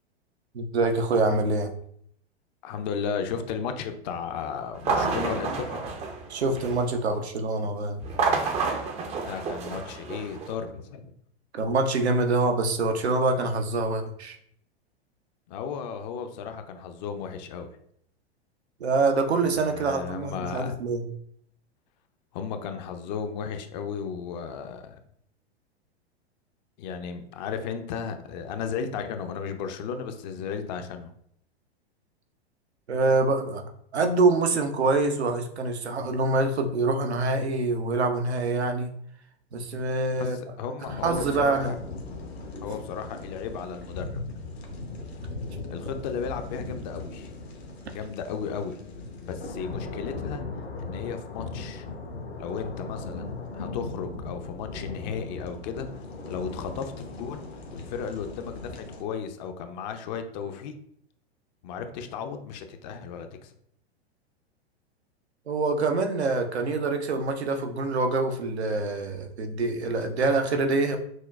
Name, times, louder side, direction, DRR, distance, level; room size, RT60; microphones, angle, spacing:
voice 1, 0.5-1.7 6.3-8.0 11.5-14.4 18.8-21.1 32.9-33.6 33.9-38.9 39.5-40.4 40.9-41.8 65.5-71.0, right 3 dB, 85° right, 5 dB, 0.6 m, -25 dB
voice 2, 2.6-5.9 9.2-11.1 15.5-17.7 19.5-20.8 22.3-25.0 26.8-31.1 40.2-41.8 42.6-44.2 45.7-47.4 47.9-48.7 49.2-50.5 50.8-51.9 52.4-55.9 56.3-60.7 61.6-63.5, left 6 dB, 45° left, 7 dB, 0.5 m, -34 dB
sound 1, 4.7-7.0 8.0-10.5, right 4 dB, 20° right, 0.4 m, -29 dB
sound 2, 40.9-59.0, left 3 dB, 75° left, 0.9 m, -38 dB
6.1 x 2.1 x 2.3 m, 0.68 s
figure-of-eight pair, 95°, 32 cm